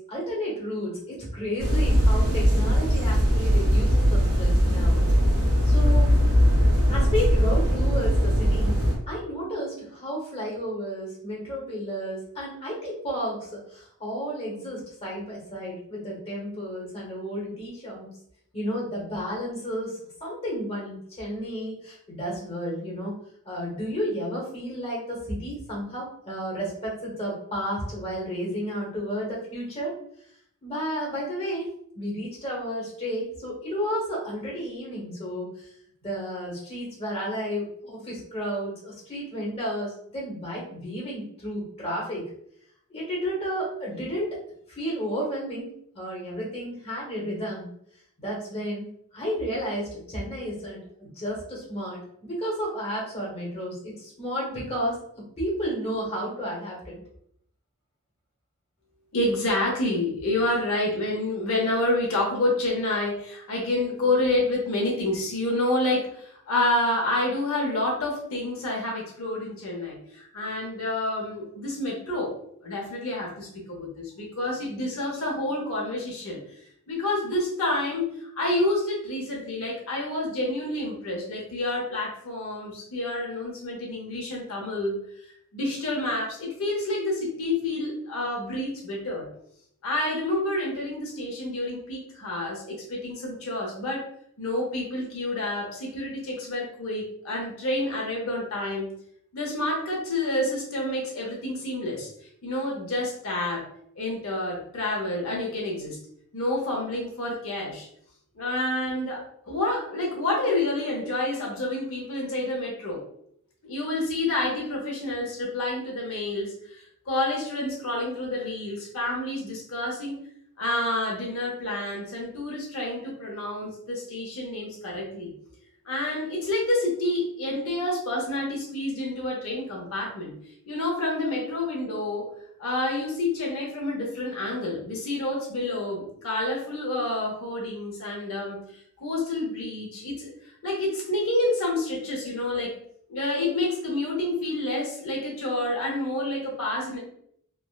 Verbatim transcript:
Alternate routes. It's crazy how technology actually reduces the stress now. So, as we drove towards the city, I noticed how flyovers, metro pillars, and I T parks all exist side by side with the temples and the old tea shops. You know, the balance is something one Chennai does well, you know. Uh, do you ever feel like the city somehow uh, respects its uh, past while raising on toward the future? By, by the way, we reached our stay, so it was uh, already evening. So the streets were alive, office crowds, uh, street vendors, then bike weaving through traffic. It didn't, uh, didn't feel overwhelming, or everything had a rhythm. That's when I realized Chennai isn't just smart because of apps or metros. It's smart because uh, people know how to adapt it. Exactly, you are right. When whenever we talk about Chennai, I can correlate with many things. You know, like uh, I do have a lot of things I have explored in Chennai, and um, this metro definitely I have to speak about this because it deserves a whole conversation. Because this time I used it recently, like I was genuinely impressed. Like clear platforms, clear announcement in English and Tamil, digital maps. It feels like the city feel uh, breathes better. I remember entering the station during peak hours expecting some chores, but no, people queued up, security checks were quick, and train arrived on time. The smart cut uh, system makes everything seamless. You know, just tap, enter, travel, and you can exist. No fumbling for cash. And what like what I really enjoy is observing people inside the metro. You will see the I T professionals replying to the mails, college students scrolling through the reels, families discussing uh, dinner plans, and tourists trying to pronounce the station names correctly. And it's like the city entire personality squeezed into a train compartment. You know, from the metro window, uh, you see Chennai from a different angle. Busy roads below, colorful uh, hoardings, and um, coastal breach. It's like it's sneaking in some stretches. You know, like uh, it makes commuting feel less like a chore and more like a pass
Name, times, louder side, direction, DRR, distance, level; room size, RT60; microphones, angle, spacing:
voice 1, 0.0-5.0 5.6-6.1 6.9-8.8 9.1-18.1 18.5-23.2 23.4-29.9 30.6-31.7 31.9-35.7 36.0-42.2 42.9-44.4 44.7-47.7 48.2-55.0 55.4-57.0, equal, 30° left, -4 dB, 1.0 m, -32 dB
sound 1, 1.6-8.9, equal, 80° right, 1.2 m, -20 dB
voice 2, 59.1-72.3 72.6-76.4 76.9-85.0 85.5-89.3 89.8-94.1 94.4-98.9 99.3-102.1 102.4-103.6 104.0-106.0 106.3-107.9 108.4-113.0 113.6-120.2 120.6-125.3 125.8-130.3 130.7-132.3 132.6-138.6 139.0-140.3 140.6-142.7 143.1-147.0, left 1 dB, 70° left, -2 dB, 0.7 m, -28 dB
3.5 x 2.0 x 2.3 m, 0.68 s
head